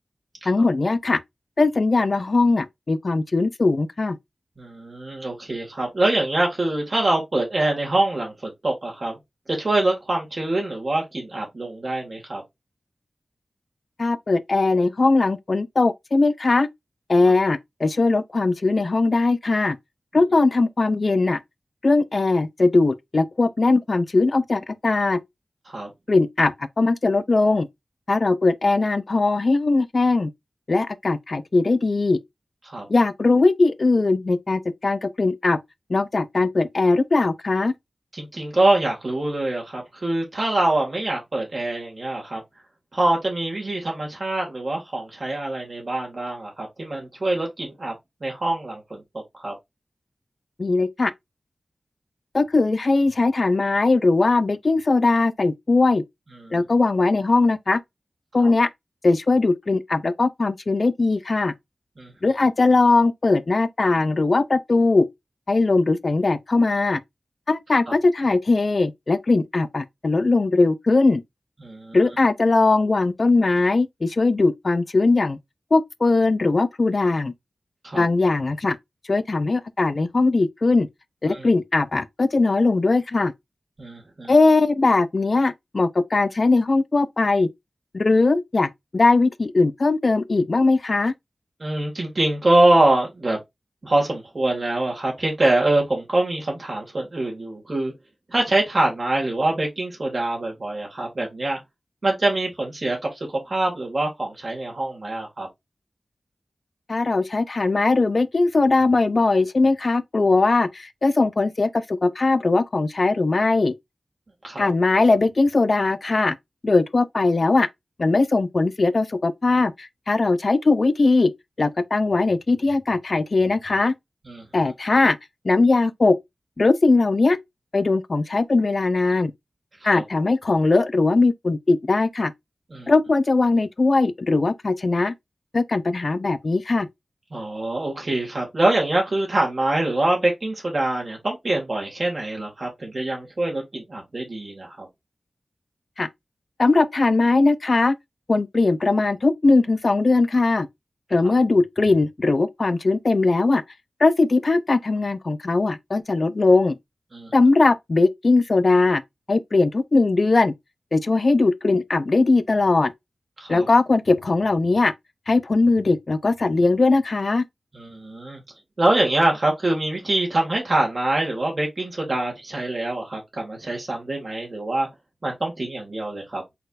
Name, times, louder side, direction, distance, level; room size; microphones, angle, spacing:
voice 1, 0.5-1.2 1.6-4.2 14.0-16.7 17.1-19.8 20.1-21.4 21.8-25.2 26.1-27.7 28.1-30.3 30.7-32.2 32.9-35.6 35.9-37.7 50.6-51.1 52.3-56.0 56.5-57.8 58.3-58.7 59.0-61.5 62.2-65.1 65.5-67.0 67.5-71.2 71.9-75.4 75.7-77.3 77.9-78.8 79.1-80.9 81.2-83.3 84.3-87.5 87.9-91.1 106.9-113.7 114.6-116.4 116.6-117.7 118.0-121.3 121.6-123.9 124.5-125.2 125.4-126.1 126.6-127.4 127.7-129.3 129.8-132.3 132.9-135.1 135.5-136.9 146.0-146.1 146.6-147.9 148.3-150.7 151.1-153.6 154.0-156.8 157.3-159.0 159.3-160.5 160.9-162.9 163.5-164.9 165.3-167.4, left 3 dB, 50° left, 0.5 m, -20 dB
voice 2, 4.6-9.2 9.5-12.4 25.7-25.9 32.7-32.9 38.1-42.4 42.9-47.9 48.2-49.0 49.4-49.5 56.4-56.6 58.4-58.5 62.0-62.1 71.6-72.0 77.8-78.1 81.3-81.5 83.8-84.3 91.6-93.4 93.8-97.9 98.3-101.6 102.0-105.5 114.4-114.7 124.3-124.5 129.9-130.0 132.7-132.9 137.3-144.9 157.1-157.3 163.4-163.7 167.7-168.4 168.8-174.9 175.2-176.4, right 2 dB, 45° right, 1.9 m, -24 dB
4.3 x 4.0 x 2.5 m
wide cardioid pair, 90°, 0 cm